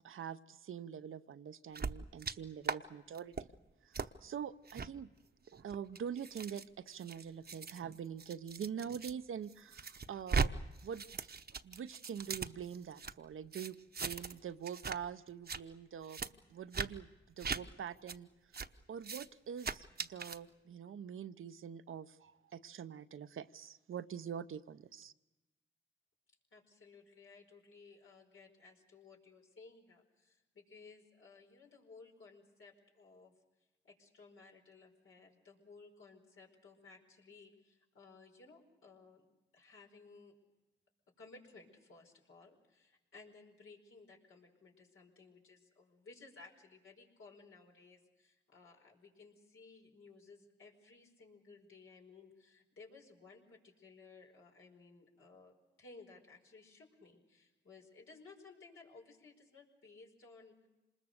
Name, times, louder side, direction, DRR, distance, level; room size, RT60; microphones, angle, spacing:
voice 1, 0.0-3.5 3.8-5.1 5.5-10.5 10.8-11.0 11.6-16.2 16.5-17.1 17.4-18.3 18.9-25.1, right 8 dB, 75° right, 12 dB, 0.8 m, -45 dB
sound 1, 1.7-2.3 2.6-2.8 3.1-3.4 3.9-4.1 4.7-4.9 5.5-9.1 9.5-10.5 10.8-13.1 13.5-14.4 14.6-15.0 15.3-15.6 16.1-16.3 16.7-16.9 17.4-17.6 18.1-18.2 18.5-18.7 19.0-19.3 19.6-20.4, right 5 dB, 50° right, 1.0 m, -39 dB
voice 2, 26.5-33.3 33.8-39.2 39.5-40.3 41.2-60.7, left 4 dB, 85° left, 0 dB, 5.0 m, -58 dB
26.5 x 21.0 x 6.7 m, 1.1 s
supercardioid pair, 40°, 21 cm